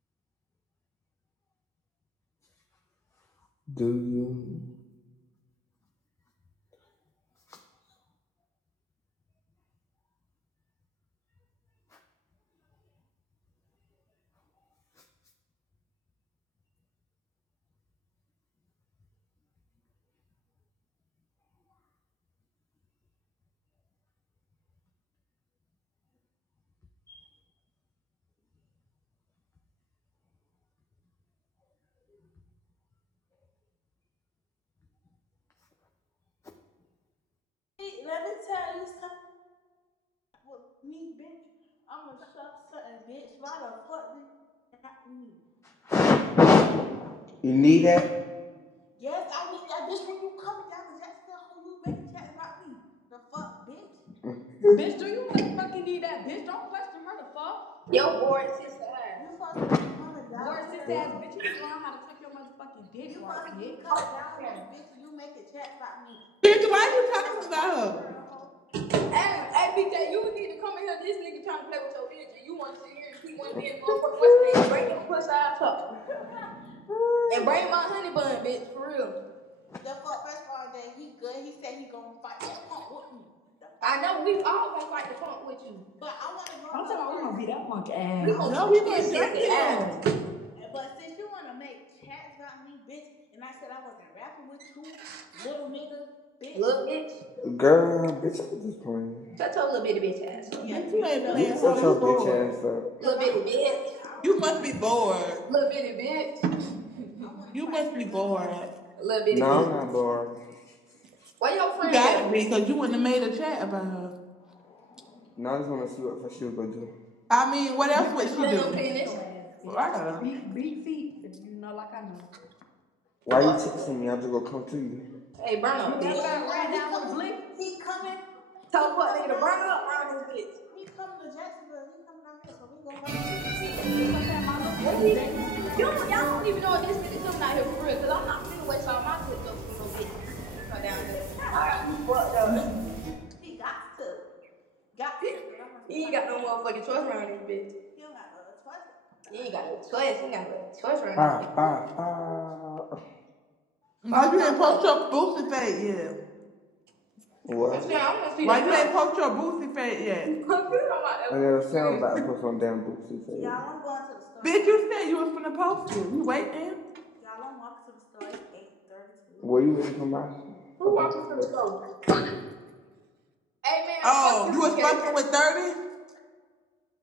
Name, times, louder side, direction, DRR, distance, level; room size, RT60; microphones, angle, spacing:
voice 1, 3.7-4.6 27.1-27.2 45.9-47.1 47.4-48.0 51.9-52.0 54.2-54.8 59.5-59.8 60.9-61.0 73.4-74.9 76.9-77.5 79.7-79.8 97.4-99.4 101.3-102.9 109.3-110.5 115.4-116.9 123.3-123.6 123.9-125.0 151.2-153.1 157.4-158.0 161.3-163.5 169.4-170.6 170.8-170.9 171.4-171.5 172.1-172.2, left 3 dB, 15° left, 3 dB, 0.5 m, -25 dB
voice 2, 37.8-39.1 40.4-41.3 41.9-44.3 44.8-45.3 49.0-52.8 53.1-53.9 59.2-61.3 63.1-66.2 66.6-68.5 69.0-69.1 69.4-69.5 69.8-69.9 73.1-73.2 76.0-76.9 79.8-83.2 83.6-83.9 86.0-87.3 88.2-89.3 90.6-93.0 93.3-94.9 95.3-96.0 96.4-96.6 100.6-101.9 103.0-103.3 103.6-105.1 107.2-108.4 114.4-115.5 123.9-124.1 126.1-127.2 127.6-128.4 128.8-130.1 130.7-133.2 134.6-134.7 139.9-140.2 140.8-141.5 143.4-144.2 144.9-145.1 145.5-146.2 148.0-148.8 149.2-149.5 163.3-164.8 167.2-169.5, left 4 dB, 35° left, -2 dB, 1.5 m, -40 dB
voice 3, 54.7-57.6 60.3-63.7 86.7-88.6 117.9-119.8 120.2-122.3 125.8-127.3 133.9-136.5, left 6 dB, 85° left, 4 dB, 1.0 m, -34 dB
voice 4, 57.9-59.3 61.4-61.6 63.9-64.1 64.4-64.6 68.7-75.8 77.3-79.1 82.4-82.5 83.8-85.8 88.2-88.5 88.9-90.3 95.0-95.5 96.5-97.0 99.4-100.7 103.0-103.8 105.5-107.5 109.0-109.7 111.4-112.4 118.4-119.2 123.3-123.6 125.4-126.2 128.7-130.4 132.9-133.0 133.7-133.9 134.8-135.2 135.8-140.1 140.7-141.2 141.5-142.8 145.2-145.3 145.9-147.6 149.3-151.3 151.6-151.8 154.1-154.8 157.7-158.9 160.2-162.0 165.9-166.0 168.2-168.3 170.8-171.7 172.0-172.2 173.6-174.9, right 5 dB, 70° right, 6 dB, 0.9 m, -28 dB
voice 5, 66.4-68.0 88.5-90.0 100.4-102.6 104.2-105.4 107.5-108.7 110.1-110.2 111.8-114.1 117.3-118.7 119.7-120.2 142.5-142.7 154.0-156.1 158.4-160.3 162.1-162.3 164.4-166.7 174.0-175.8, equal, 5° right, 4 dB, 0.9 m, -25 dB
sound 1, 133.1-143.1, right 2 dB, 55° right, 1.9 m, -34 dB
11.5 x 5.8 x 2.4 m, 1.4 s
cardioid pair, 110°, 17 cm